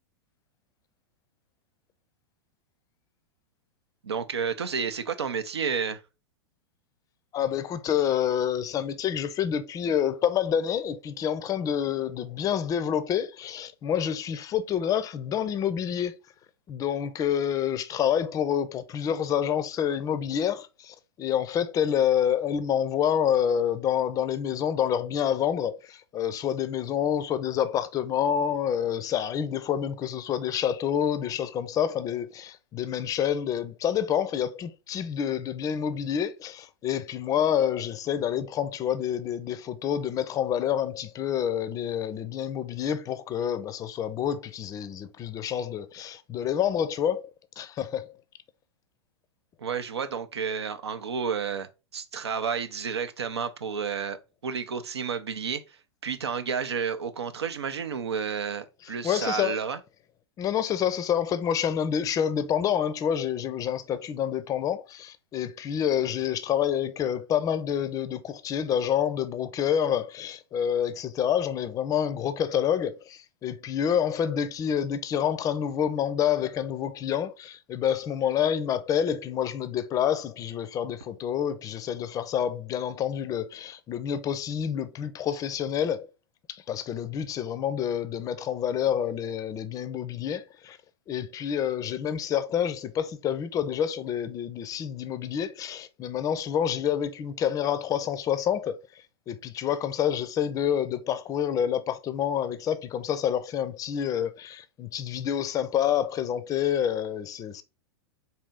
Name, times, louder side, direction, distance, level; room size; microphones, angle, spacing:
voice 1, 4.0-6.0 49.6-59.8, right 6 dB, 80° right, 0.6 m, -31 dB
voice 2, 7.3-16.2 16.7-47.2 47.6-48.1 59.0-59.6 60.4-86.1 86.5-90.8 91.1-107.6, left 9 dB, 25° left, 0.5 m, -28 dB
4.2 x 2.9 x 3.5 m
hypercardioid pair, 100°, 14 cm